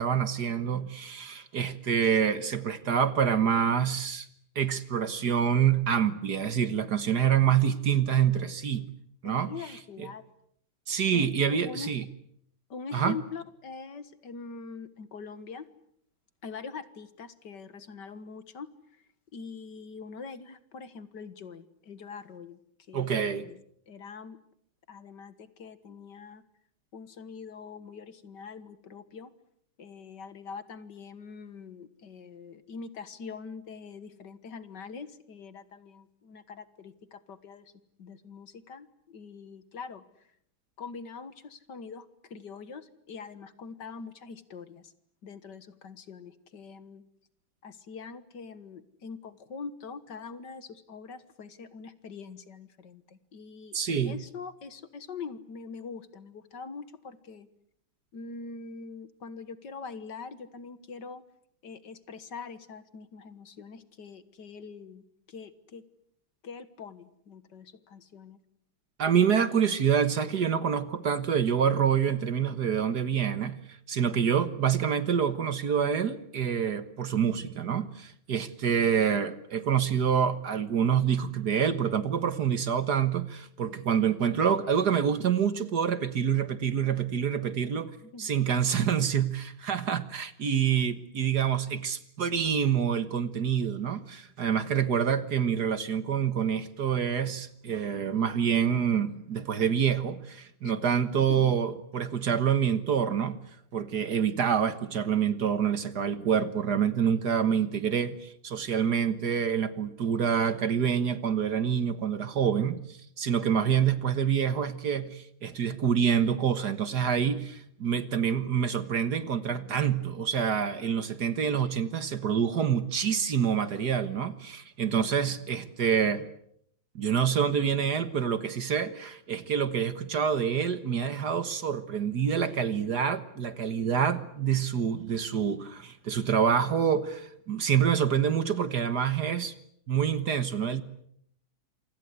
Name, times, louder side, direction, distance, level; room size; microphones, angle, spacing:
voice 1, 0.0-4.3 4.6-8.9 9.2-9.5 10.0-10.1 10.9-12.0 12.9-13.2 22.9-23.5 53.7-54.1 69.0-73.6 73.9-87.9 88.2-103.4 103.7-126.3 127.0-139.5 139.9-140.8, right 8 dB, 55° right, 1.8 m, -27 dB
voice 2, 9.2-10.2 11.1-11.9 12.7-15.7 16.4-22.6 22.9-24.4 24.9-26.4 26.9-29.3 29.8-37.7 38.0-40.4 40.8-44.9 45.2-47.0 47.6-53.8 54.0-57.5 58.1-61.2 61.6-65.8 66.4-68.4 87.7-88.3 94.7-94.8 100.6-100.8 101.3-101.6 124.8-125.1 125.4-125.5, left 5 dB, 60° left, 2.0 m, -43 dB
28.0 x 25.0 x 8.1 m
omnidirectional pair, 2.2 m